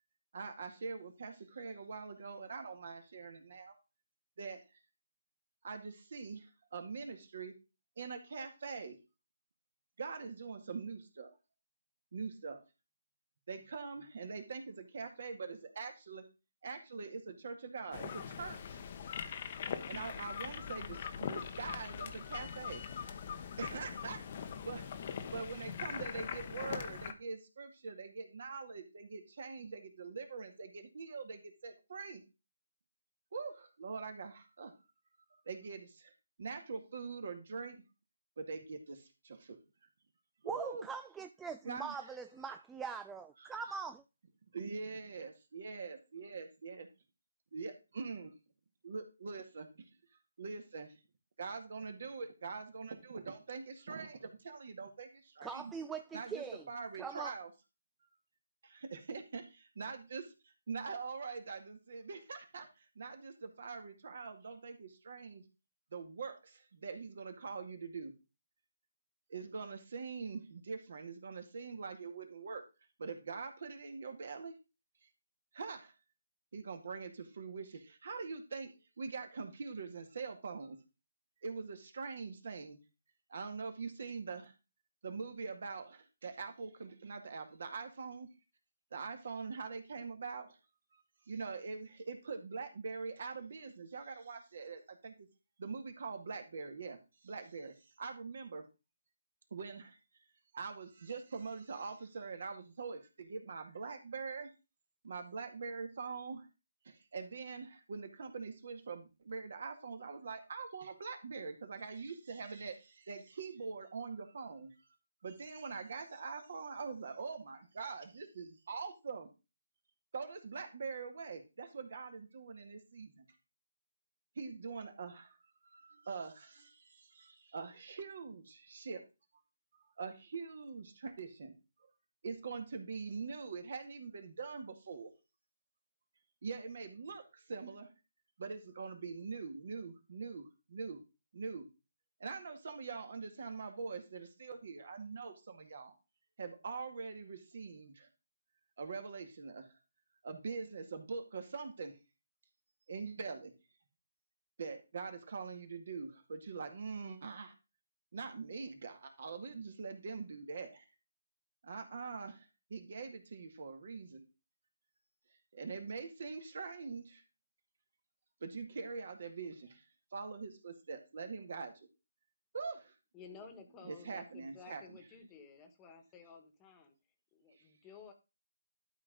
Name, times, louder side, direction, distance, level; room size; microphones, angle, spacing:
voice 1, 0.3-3.7 4.4-4.6 5.6-7.6 8.0-9.0 10.0-11.3 12.1-12.6 13.5-16.3 16.6-18.8 19.9-22.8 23.6-24.2 24.6-24.9 25.3-32.2 33.3-34.7 35.3-36.1 36.4-37.8 38.4-39.6 40.4-40.9 41.6-42.0 43.4-43.5 44.5-46.9 47.5-48.4 48.8-49.7 50.4-51.0 51.4-55.7 56.1-57.5 58.6-60.2 60.7-65.4 65.9-68.1 69.3-72.6 73.0-74.5 75.5-75.9 76.5-80.8 81.4-82.8 83.3-84.5 85.0-88.3 88.9-90.6 90.9-95.3 95.6-98.7 99.5-100.0 100.5-104.5 105.0-106.5 106.9-114.7 115.2-119.3 120.1-123.3 124.4-125.4 125.6-129.0 130.0-131.6 132.2-135.1 136.4-137.9 138.4-141.0 141.3-141.7 142.2-146.0 146.4-148.1 148.8-149.7 150.2-152.0 152.9-153.5 154.6-157.5 158.1-160.8 161.6-164.3 165.5-167.2 168.4-169.8 170.1-171.9 172.5-173.0 173.7-175.2, right 4 dB, 55° right, 2.0 m, -43 dB
sound 1, 17.9-27.1, left 7 dB, 40° left, 0.9 m, -42 dB
voice 2, 40.4-44.0 55.4-56.7 57.0-57.3, right 6 dB, 10° right, 0.3 m, -42 dB
voice 3, 173.1-176.9 177.4-178.1, left 5 dB, 15° left, 1.4 m, -54 dB
12.0 x 4.8 x 3.9 m
figure-of-eight pair, 155°, 0 cm